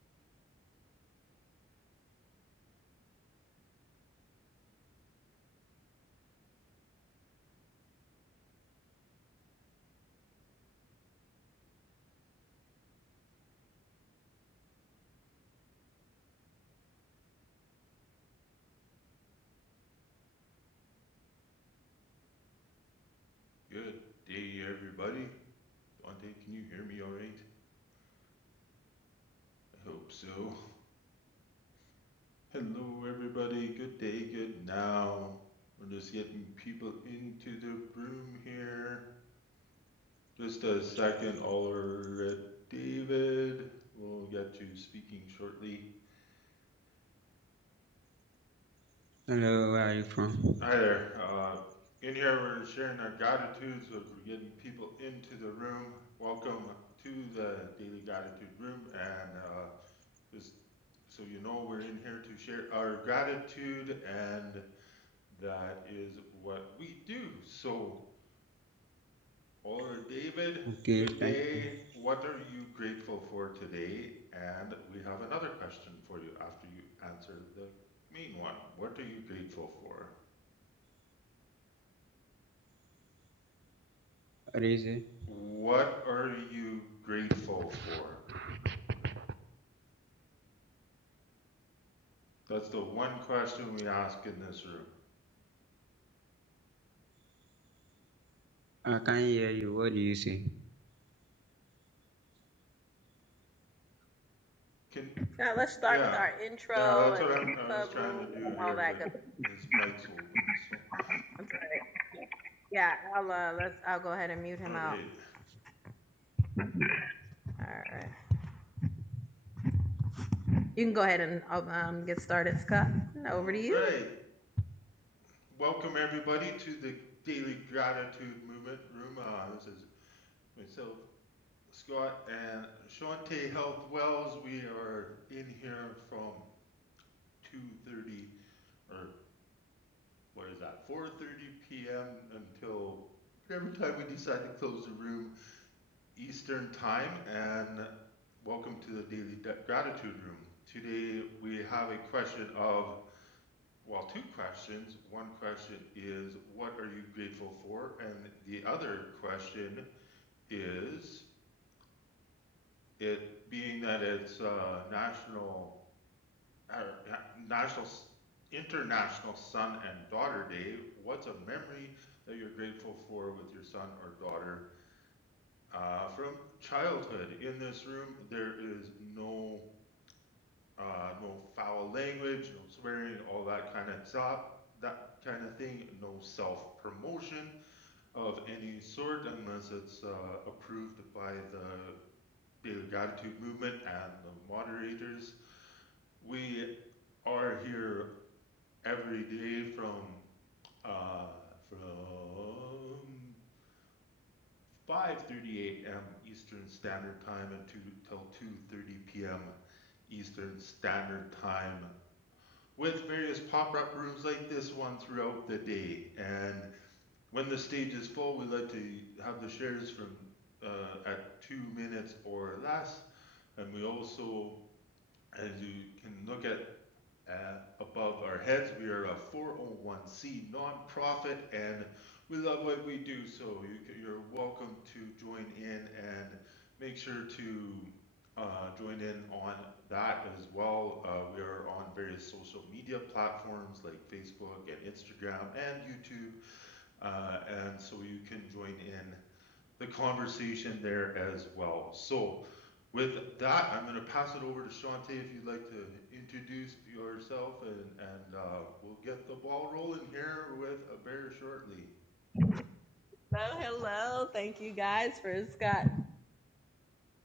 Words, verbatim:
Good day, everybody. Dante, can you hear me all right? I hope so. Hello, everybody. Good day, good now. We're just getting people into the room here. Just a second, Oliver, David. We'll get to speaking shortly. Hello, where are you from? Hi there. Uh, in here, we're sharing our gratitudes. We're getting people into the room. Welcome to the Daily Gratitude Room. And uh, just so you know, we're in here to share our gratitude, and that is what we do. So, Oliver, David, okay, good day. What are you grateful for today? And we have another question for you after you answer the main one. What are you grateful for? What is it? What are you grateful for? That's the one question we ask in this room. I can't hear you. What do you say? Can, yeah, let's start yeah. with our intro yeah, that's and what I'm, I was trying to do all that good. Mic's open, so. I'm sorry. Yeah, I'll uh, let's. I'll go ahead and mute him out. All right. You can go ahead and um, get started, Scott. Over to you. Right. Welcome everybody to the Daily Gratitude Movement Room. Uh, this is myself, Scott, and Shante Health Wells. We are in here from two thirty or what is that, four thirty p m until every time we decide to close the room Eastern time. And welcome to the Daily Gratitude Room. Today we have a question of, well, two questions. One question is, what are you grateful for? And the other question is, it being that it's uh, national, uh, national, International Son and Daughter Day, what's a memory that you're grateful for with your son or daughter uh, from childhood? In this room, there is no uh, no foul language, no swearing, all that kind of stuff, that kind of thing. No self-promotion of any sort unless it's uh, approved by the Daily Gratitude Movement and the moderators. We are here every day from uh, from five thirty a m Eastern Standard Time until two thirty p m Eastern Standard Time, with various pop-up rooms like this one throughout the day. And when the stage is full, we like to have the shares from uh, at two minutes or less. And we also, as you can look at Uh, above our heads, we are a four oh one c nonprofit, and we love what we do, so you can, you're welcome to join in, and make sure to uh, join in on that as well. Uh, we are on various social media platforms like Facebook and Instagram and YouTube, uh, and so you can join in the conversation there as well. So with that, I'm going to pass it over to Shante if you'd like to introduce yourself, and, and uh, we'll get the ball rolling here with a bear shortly. Hello, hello. Thank you guys for Scott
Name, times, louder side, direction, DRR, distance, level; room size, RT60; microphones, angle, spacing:
voice 1, 24.3-25.3 26.0-27.3 29.8-30.7 32.5-35.4 35.8-39.0 40.4-42.4 42.7-45.8 50.6-51.6 52.0-59.7 60.3-60.5 61.1-65.0 65.3-67.9 69.6-70.7 71.0-77.7 78.1-80.1 85.3-88.2 92.5-94.9 104.9-105.1 105.8-106.2 106.7-109.0 109.4-110.2 114.6-115.3 123.3-124.1 125.5-126.9 127.2-130.2 130.6-131.0 131.7-136.4 137.4-138.3 138.9-139.1 140.3-143.0 143.5-145.6 146.2-147.9 148.4-153.4 153.8-159.8 160.1-160.2 160.5-161.2 163.0-163.2 163.4-165.7 166.7-168.0 168.5-174.6 175.7-179.6 180.8-184.4 184.8-184.9 185.2-191.9 192.6-195.8 196.2-196.7 197.2-198.1 198.8-200.2 200.8-203.3 204.9-211.9 212.4-216.9 217.3-220.2 220.6-224.5 225.3-226.6 227.3-227.6 227.9-237.9 238.4-261.9, left 2 dB, 55° left, 5 dB, 2.6 m, -39 dB
voice 2, 49.3-50.5 70.7-71.6 84.5-85.0 87.7-88.0 88.3-89.3 98.8-100.5, right 3 dB, 55° right, 16 dB, 0.8 m, -32 dB
voice 3, 105.2-109.1 109.4-109.9 110.5-110.6 110.9-112.3 112.7-115.0 116.4-117.1 117.5-118.5 118.8-119.3 119.6-123.9 262.3-262.6 263.3-266.0, equal, ahead, 11 dB, 0.6 m, -33 dB
20.5 x 7.9 x 7.8 m, 0.71 s
head